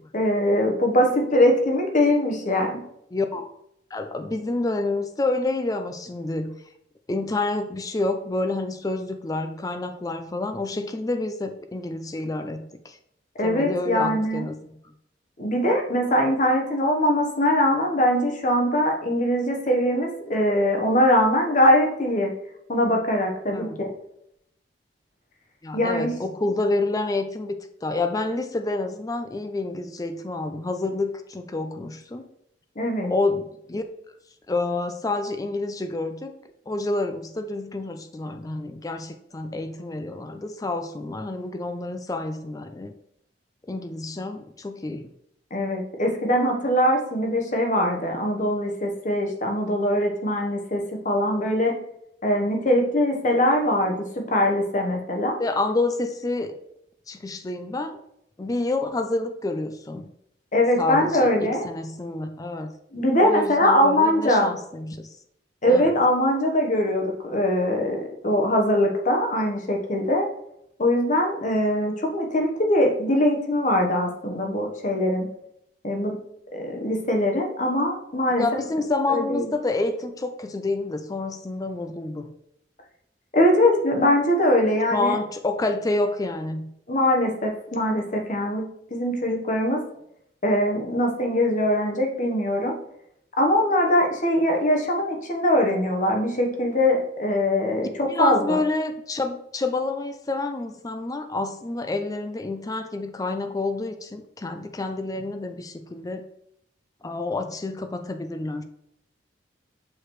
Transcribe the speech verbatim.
Eee, bu basit bir etkinlik değilmiş yani. Yok. A bizim dönemimizde öyleydi ama şimdi internet, bir şey yok. Böyle, hani, sözlükler, kaynaklar falan o şekilde biz hep İngilizce ilerlettik. Temeli Evet, öyle attık en yani azından. bir de mesela internetin olmamasına rağmen bence şu anda İngilizce seviyemiz, eee, ona rağmen gayet iyi. Ona bakarak tabii Hıı. ki. Ya, Yani evet, ş okulda verilen eğitim bir tık daha Ya, ben lisede en azından iyi bir İngilizce eğitimi aldım. Hazırlık çünkü okumuştum. Evet. O yıl, ııı, sadece İngilizce gördük. Hocalarımız da düzgün hocalardı. Hani, gerçekten eğitim veriyorlardı. Sağ olsunlar. Hani, bugün onların sayesinde, hani, İngilizcem çok iyi. Evet, eskiden hatırlarsın bir de şey vardı, Anadolu Lisesi, işte, Anadolu Öğretmen Lisesi falan böyle, eee, nitelikli liseler vardı. Süper Lise mesela. Eee, Anadolu Lisesi çıkışlıyım ben. bir yıl hazırlık görüyorsun Evet, ben de sadece ilk öyle. senesinde. Evet. Bir de O mesela yüzden böyle ne Almanca. şanslıymışız. Evet, Evet. Almanca da görüyorduk, eee, o hazırlıkta aynı şekilde. O yüzden, eee, çok nitelikli bir dil eğitimi vardı aslında bu şeylerin, eee, bu, eee, liselerin ama Ya, maalesef bizim öyle değil. zamanımızda da eğitim çok kötü değildi de sonrasında bozuldu. Evet, evet, b bence de öyle Şu an yani ç o kalite yok yani. Maalesef, maalesef yani bizim çocuklarımız, eee, nasıl İngilizce öğrenecek bilmiyorum. Ama onlar da şey, ya yaşamın içinde öğreniyorlar bir şekilde, eee, çok Biraz fazla. böyle çab çabalamayı seven insanlar aslında evlerinde internet gibi kaynak olduğu için kendi kendilerine de bir şekilde, aaa, o açığı kapatabilirler.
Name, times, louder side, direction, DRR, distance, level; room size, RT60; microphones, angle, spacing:
voice 1, 0.1-2.8 13.4-14.4 15.4-22.3 22.7-23.9 25.7-26.1 32.8-33.1 45.5-51.8 52.2-53.9 54.3-55.4 60.5-61.6 62.9-64.5 65.6-70.3 70.8-75.3 75.8-76.1 76.5-78.4 79.1-79.4 83.3-85.1 86.9-88.6 88.9-89.8 90.4-92.7 93.4-98.6, left 1 dB, 40° left, 2 dB, 1.0 m, -22 dB
voice 2, 3.1-3.5 3.9-6.6 7.1-13.0 13.4-14.8 23.5-23.8 25.6-32.3 33.1-33.8 34.5-36.3 36.7-42.9 43.7-45.1 55.4-56.5 57.1-58.0 58.4-60.1 60.8-62.7 63.2-65.1 65.6-65.9 78.4-82.3 84.9-86.7 97.8-106.3 107.0-108.6, left 2 dB, 20° left, 7 dB, 0.3 m, -28 dB
6.4 x 4.7 x 3.1 m, 0.74 s
head